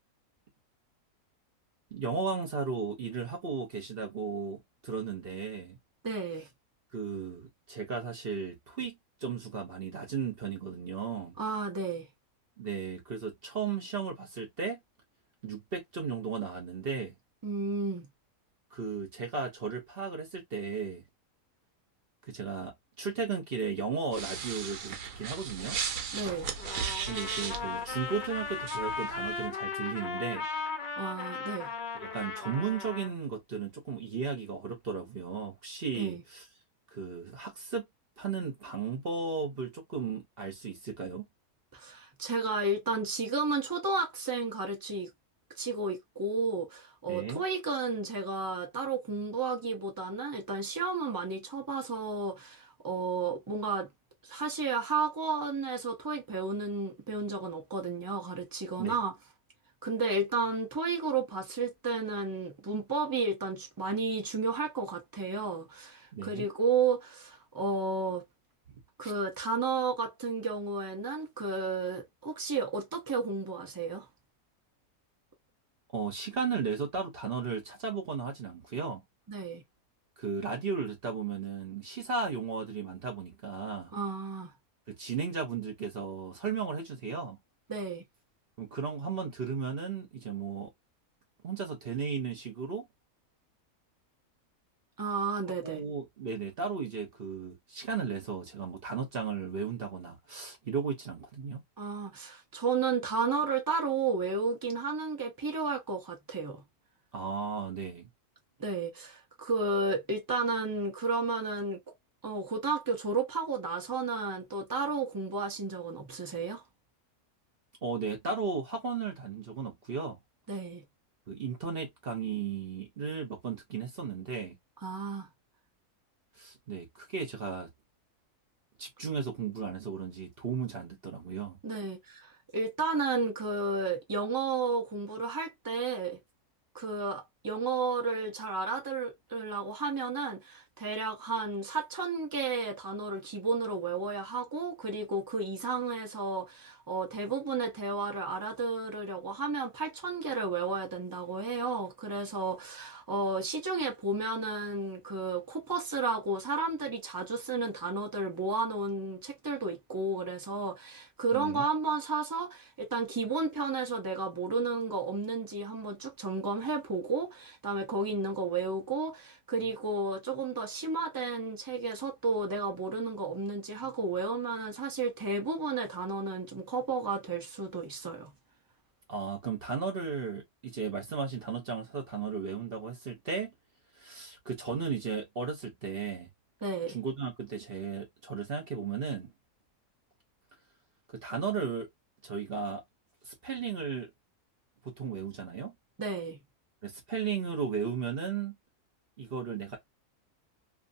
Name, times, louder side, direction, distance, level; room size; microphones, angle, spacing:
voice 1, 1.9-5.8 6.9-11.4 12.6-14.8 15.4-17.1 18.7-21.0 22.3-25.8 27.1-30.4 31.9-36.5 36.9-37.8 38.2-41.3 47.1-47.4 58.8-59.0 66.1-66.5 69.0-69.1 75.9-79.0 80.2-83.9 84.9-87.4 88.6-90.7 91.4-92.8 95.6-101.6 107.1-108.1 117.8-120.2 121.3-124.6 126.4-127.7 128.8-131.6 161.3-161.7 179.1-183.5 184.0-186.3 186.9-189.3 191.2-191.9 192.2-192.8 193.2-194.1 194.8-195.7 196.8-198.5 199.2-199.8, right 5 dB, 45° right, 0.9 m, -35 dB
voice 2, 6.0-6.5 11.4-12.1 17.4-18.1 26.1-26.5 31.0-31.7 35.9-36.2 41.7-45.1 45.6-53.9 54.2-59.1 59.8-68.2 69.0-74.1 79.3-79.6 83.9-84.5 87.7-88.0 95.0-95.8 101.8-106.6 108.6-111.8 112.2-116.6 120.5-120.9 124.8-125.3 131.6-136.2 136.7-178.3 186.6-187.0 196.0-196.4, right 4 dB, 30° right, 0.4 m, -32 dB
sound 1, 24.1-29.5, right 7 dB, 80° right, 1.1 m, -37 dB
Trumpet, 26.6-33.1, left 5 dB, 45° left, 0.6 m, -37 dB
2.6 x 2.5 x 2.5 m
omnidirectional pair, 1.6 m